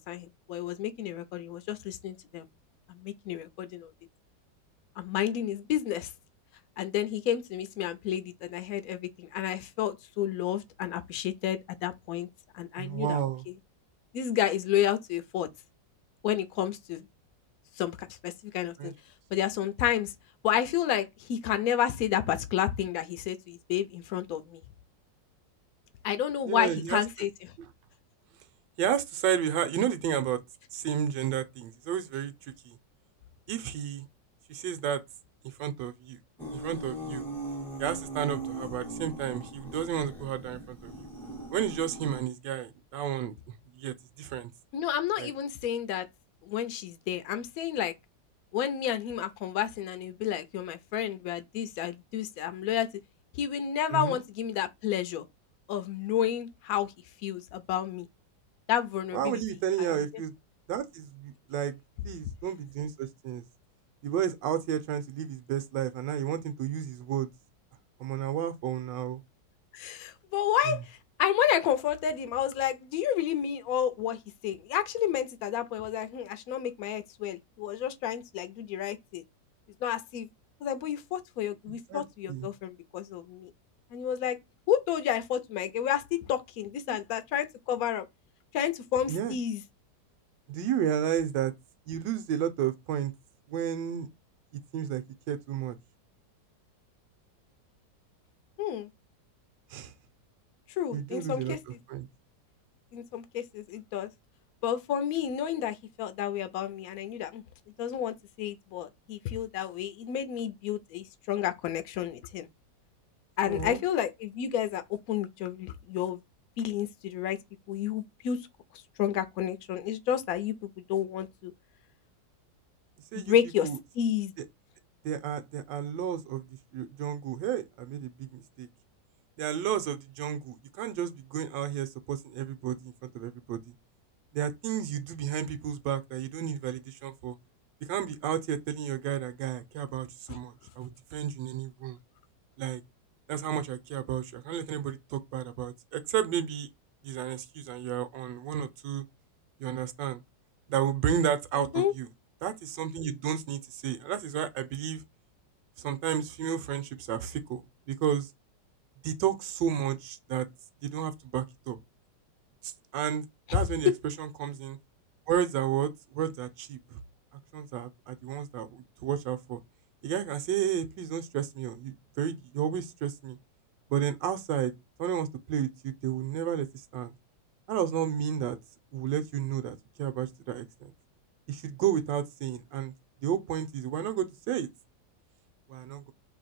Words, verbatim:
time, but he was making a recording. He was just listening to them and making a recording of it and minding his business. And then he came to meet me and played it, and I heard everything, and I felt so loved and appreciated at that point. And I knew that Wow. okay, this guy is loyal to a fault when it comes to some ki- specific kind of thing. Right. But there are some times, but I feel like he can never say that particular thing that he said to his babe in front of me. I don't know why Yeah, he he has can't say it. he has to side with her. You know the thing about same gender things, it's always very tricky. If he she says that in front of you, in front of you, he has to stand up to her, but at the same time, he doesn't want to put her down in front of you. When it's just him and his guy, that one, yet it's different. No, I'm not Like, even saying that when she's there. I'm saying like when me and him are conversing and he'll be like, "You're my friend, we are this, I do this, I'm loyal to." He will never mm-hmm. want to give me that pleasure of knowing how he feels about me. That why would you be vulnerability. telling her if you that is like, please don't be doing such things. The boy is out here trying to live his best life, and now you want him to use his words. I'm on a war for now. But why? And when I confronted him, I was like, "Do you really mean all what he's saying?" He actually meant it at that point. I was like, hmm, "I should not make my head swell." He was just trying to like do the right thing. It's not as if I was like, "But you fought for your, we fought with your Exactly. girlfriend because of me." And he was like, "Who told you I fought with my girl? We are still talking, this and that, trying to cover up, trying to form Yeah. steez." Do you realize that you lose a lot of points when it seems like you care too much? Hmm, You true. do In lose some a lot cases, of points. in some cases it does. But for me, knowing that he felt that way about me, and I knew that mm, he doesn't want to say it, but he feels that way, it made me build a stronger connection with him. And I Mm-hmm. feel like if you guys are open with your re- your feelings to the right people, you build co- stronger connection. It's just that you people don't want to You say you break your people, steez. there, there are there are laws of the f- jungle. Hey, I made a big mistake. There are laws of the jungle. You can't just be going out here supporting everybody in front of everybody. There are things you do behind people's back that you don't need validation for. You can't be out here telling your guy that guy I care about you so much. I will defend you in any room. Like that's how much I care about you. I can't let anybody talk bad about it. Except maybe there's an excuse and you're on one or two, you understand, that will bring that out of Mhm. you. That is something you don't need to say. And that is why I believe sometimes female friendships are fickle because they talk so much that they don't have to back it up. And that's when the expression comes in. Words are what? Words are cheap. Actions are, are the ones that w- to watch out for. The guy can say, hey, hey, please don't stress me. Or you very you always stress me. But then outside, someone wants to play with you, they will never let it stand. That does not mean that we will let you know that we care about you to that extent. It should go without saying. And the whole point is we're not going to say it. We're not go-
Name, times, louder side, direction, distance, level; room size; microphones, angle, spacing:
voice 1, 0.1-2.5 2.9-3.9 5.0-6.1 6.8-12.3 12.5-13.2 14.1-15.5 16.2-17.1 17.8-18.9 19.3-20.1 20.4-24.6 26.0-27.3 44.7-46.1 46.4-47.9 48.5-52.9 53.3-55.3 55.7-56.9 57.2-58.1 58.7-59.4 69.7-79.2 79.8-80.3 80.6-83.5 83.9-84.4 84.7-88.1 88.5-89.6 98.6-98.9 100.8-101.6 102.9-104.1 104.6-107.4 107.8-112.5 113.4-116.2 116.6-117.4 117.7-118.4 119.0-121.5 123.1-123.7 124.0-124.3 140.3-140.4 151.6-151.9 163.5-163.6 163.9-164.0, left 10 dB, 70° left, 0.9 m, -30 dB
voice 2, 12.8-13.5 18.8-18.9 26.5-27.0 28.8-30.4 30.7-32.3 32.6-32.8 33.5-34.1 34.5-35.0 35.4-36.2 36.5-37.3 37.8-41.1 41.5-43.3 43.7-44.5 45.2-45.3 53.9-54.2 59.1-60.3 60.7-61.8 62.0-63.4 64.0-67.3 68.0-69.2 70.7-70.8 81.7-82.0 82.3-82.5 86.9-87.0 89.1-89.3 90.5-91.5 91.9-93.1 93.5-94.1 94.7-95.8 99.7-99.9 100.9-102.1 113.4-113.8 123.1-123.3 123.6-123.8 124.4-124.5 125.0-126.5 126.7-128.7 129.4-133.7 134.3-137.4 137.8-142.0 142.6-142.8 143.3-146.7 147.0-149.0 149.6-150.2 150.7-152.1 152.4-155.0 155.8-157.6 157.9-158.3 159.0-160.5 160.8-161.8 162.6-163.3 163.5-163.9 164.2-164.8 165.3-167.0 167.5-169.6 170.0-173.4 173.9-174.7 175.0-177.1 177.7-178.6 178.9-180.9 181.5-182.9 183.2-184.7 185.7-186.1, right 9 dB, 80° right, 1.2 m, -32 dB
sound 1, 36.4-42.2, right 2 dB, ahead, 0.5 m, -39 dB
3.1 x 2.8 x 4.1 m
omnidirectional pair, 1.9 m